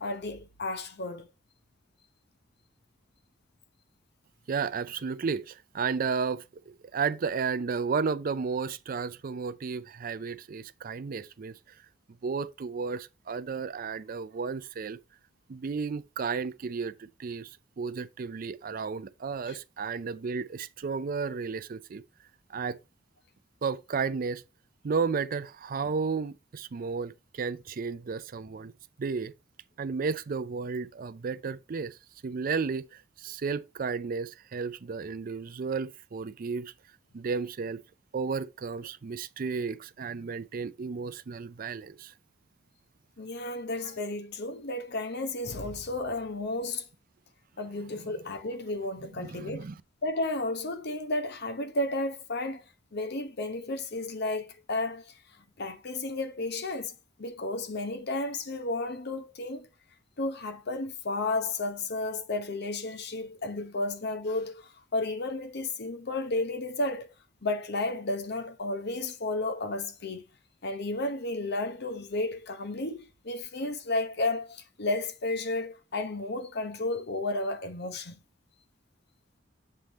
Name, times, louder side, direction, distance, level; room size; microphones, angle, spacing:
voice 1, 0.0-1.3 19.5-19.6 43.2-46.9 47.6-49.7 50.0-52.6 52.9-55.2 55.6-59.7 60.2-67.1 67.4-70.2 70.6-78.2, left 2 dB, 55° left, 0.9 m, -32 dB
voice 2, 4.5-6.4 6.9-11.6 12.2-15.0 15.5-22.0 22.5-22.8 23.6-24.4 24.8-28.7 29.0-29.3 29.8-36.7 37.1-37.8 38.1-42.1 49.2-49.8, right 5 dB, 45° right, 0.4 m, -33 dB
7.6 x 3.5 x 4.1 m
head